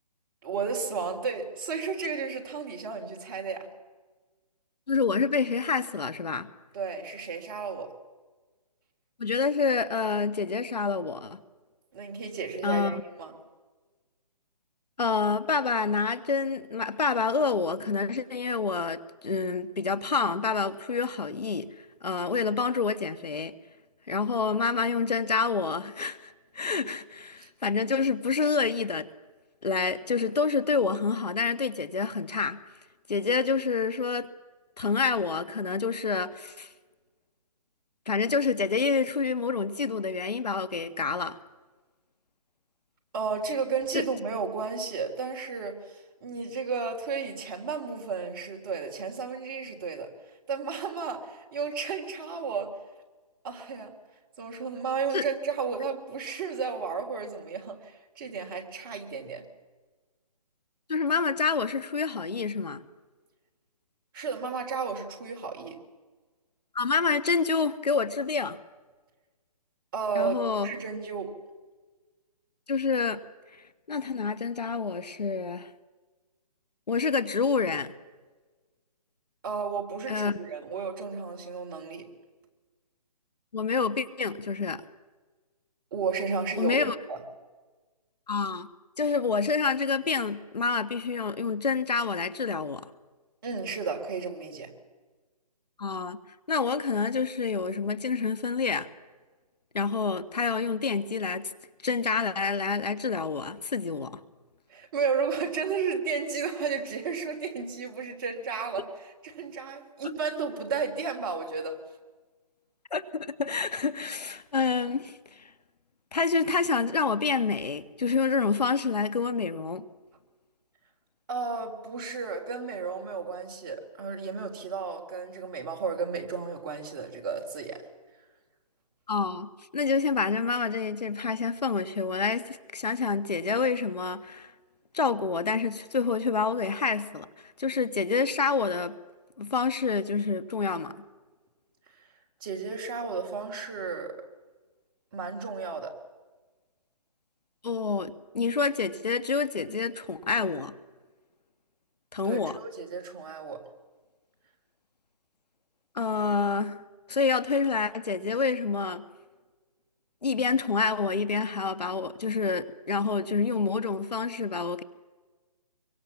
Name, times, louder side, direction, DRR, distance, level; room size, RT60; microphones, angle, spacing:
voice 1, 0.4-3.7 6.7-7.9 11.9-13.3 27.4-27.5 43.1-50.1 50.5-52.8 53.4-53.9 54.4-59.5 64.1-65.8 69.9-70.4 70.6-71.4 79.4-82.1 85.9-86.8 87.1-87.2 93.4-94.7 104.7-108.9 109.2-111.8 121.3-127.9 142.4-144.2 145.1-146.0 152.2-153.7, right 5 dB, 35° right, 2 dB, 3.5 m, -33 dB
voice 2, 4.9-6.5 9.2-11.4 12.6-13.0 15.0-21.7 22.0-23.5 24.1-29.1 29.6-32.6 33.1-34.3 34.8-36.7 38.1-41.4 43.9-44.0 55.1-55.3 60.9-62.8 66.8-68.6 70.2-70.7 72.7-73.2 73.9-75.7 76.9-77.9 80.1-80.4 83.5-84.8 86.6-87.0 88.3-88.7 89.0-92.9 95.8-96.2 96.5-98.9 99.7-101.5 101.8-104.2 112.9-115.4 116.1-119.9 129.1-134.5 134.9-139.0 139.4-141.0 147.6-150.8 152.1-152.6 155.9-156.8 157.1-159.1 160.2-164.8, left 5 dB, 80° left, 12 dB, 1.7 m, -28 dB
25.5 x 23.5 x 7.3 m, 1.3 s
hypercardioid pair, 155°, 20 cm